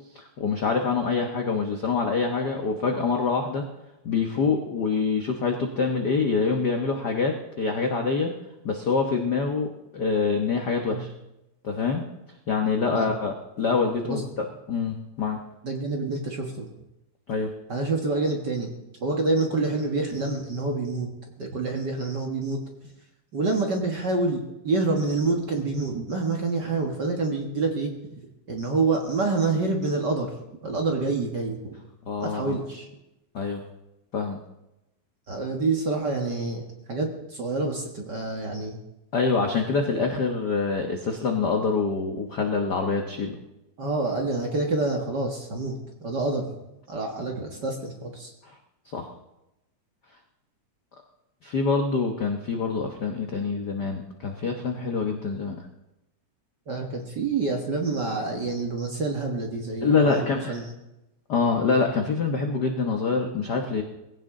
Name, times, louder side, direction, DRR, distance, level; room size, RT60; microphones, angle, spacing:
voice 1, 0.1-3.6 4.0-8.3 8.6-11.1 11.6-12.0 12.5-15.4 17.3-17.5 32.0-32.6 33.3-33.6 34.1-34.4 39.1-43.4 48.4-48.5 48.9-49.1 51.4-55.6 59.8-60.6 61.3-63.8, left 4 dB, 70° left, 3 dB, 1.0 m, -25 dB
voice 2, 15.6-16.7 17.7-18.7 19.0-21.1 21.4-22.6 23.3-27.9 28.5-30.3 30.6-31.6 32.2-32.9 35.3-38.8 43.8-46.4 46.9-48.3 56.7-60.6, right 3 dB, 45° right, 2 dB, 1.6 m, -27 dB
20.0 x 16.5 x 3.8 m, 0.92 s
omnidirectional pair, 3.6 m